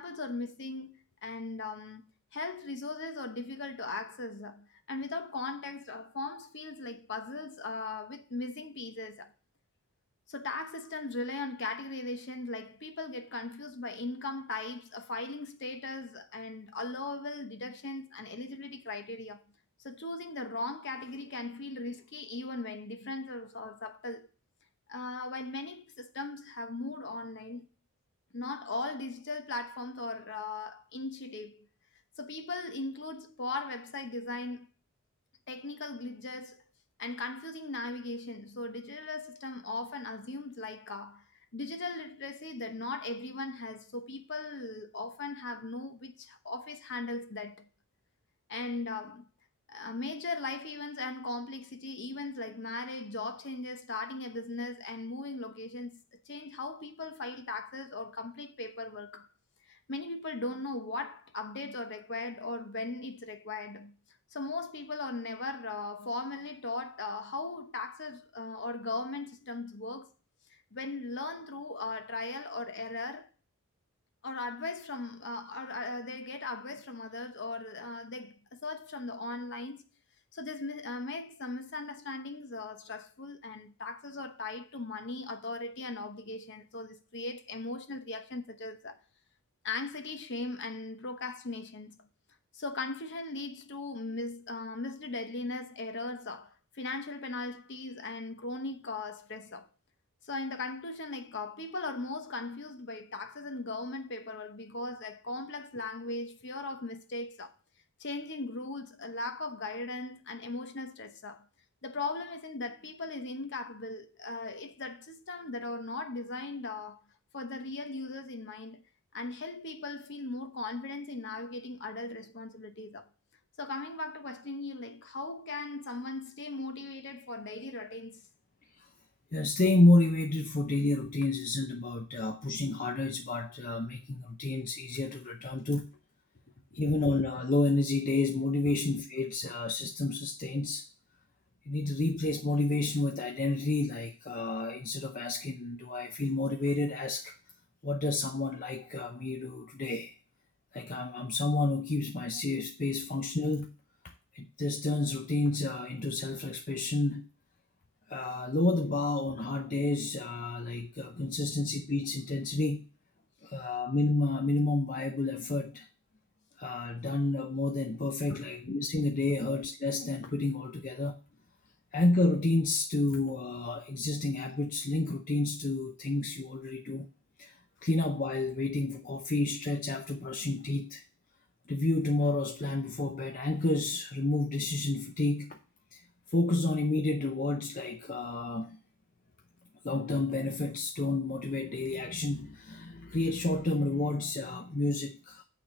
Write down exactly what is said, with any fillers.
Habits are missing, and um, health resources are difficult to access. And without context, uh, forms feels like puzzles uh, with missing pieces. So tax systems rely on categorization, like people get confused by income types, uh, filing status, and allowable deductions and eligibility criteria. So choosing the wrong category can feel risky even when differences are subtle. Uh, while many systems have moved online, not all digital platforms are uh, intuitive. So people includes poor website design, technical glitches, and confusing navigation. So digital system often assumes like a digital literacy that not everyone has. So people often have know which office handles that. And um, uh, major life events and complexity events like marriage, job changes, starting a business, and moving locations change how people file taxes or complete paperwork. Many people don't know what updates are required or when it's required. So most people are never uh, formally taught uh, how taxes uh, or government systems works. When learned through uh, trial or error, or advice from uh, or uh, they get advice from others, or uh, they search from the online. So this mi- uh, makes some misunderstandings uh, stressful, and taxes are tied to money, authority, and obligation. So this creates emotional reactions such as uh, anxiety, shame, and procrastinations. So confusion leads to mis- uh, missed deadliness, errors, uh, financial penalties, and chronic uh, stress. So in the conclusion, like uh, people are most confused by taxes and government paperwork because a complex language, fear of mistakes, uh, changing rules, a lack of guidance, and emotional stress. uh. The problem isn't that people is incapable; uh, it's that system that are not designed uh, for the real users in mind and help people feel more confidence in navigating adult responsibilities. uh. So coming back to questioning you, like how can someone stay motivated for daily routines? Yeah, staying motivated for daily routines isn't about uh, pushing harder, it's about uh, making routines easier to return to. Even on uh, low energy days, motivation fades, uh, system sustains. You need to replace motivation with identity, like uh, instead of asking, do I feel motivated? Ask, what does someone like uh, me do today? Like, I'm, I'm someone who keeps my safe space functional. It this turns routines uh, into self expression. Uh, lower the bar on hard days, uh, like uh, consistency beats intensity. Uh, minimum, minimum viable effort uh, done more than perfect, like missing a day hurts less than quitting altogether. Anchor routines to uh, existing habits, link routines to things you already do. Clean up while waiting for coffee, stretch after brushing teeth, review tomorrow's plan before bed. Anchors remove decision fatigue. Focus on immediate rewards like uh, long term benefits don't motivate daily action. Create short term rewards, uh, music,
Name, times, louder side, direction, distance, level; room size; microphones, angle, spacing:
voice 1, 0.0-9.3 10.3-19.4 19.8-24.3 24.9-27.7 28.3-31.7 32.2-34.7 35.5-36.6 37.0-41.2 41.5-47.7 48.5-49.2 49.7-56.0 56.3-59.3 59.7-64.0 64.3-70.1 70.5-73.3 74.2-79.8 80.3-89.0 89.6-92.1 92.5-99.7 100.2-107.5 108.0-111.5 111.8-117.0 117.3-118.8 119.1-123.1 123.6-128.2 136.7-136.8 138.6-138.7 163.4-163.5 168.3-168.4, left 3 dB, 55° left, 1.0 m, -38 dB
voice 2, 129.3-135.9 136.7-140.9 141.7-147.3 147.8-150.2 150.7-153.7 154.3-157.3 158.1-162.9 163.4-165.9 166.6-171.2 171.9-177.1 177.4-181.0 181.7-185.6 185.9-188.8 189.8-195.4, left 2 dB, 35° left, 0.6 m, -30 dB
8.7 x 3.6 x 6.8 m
head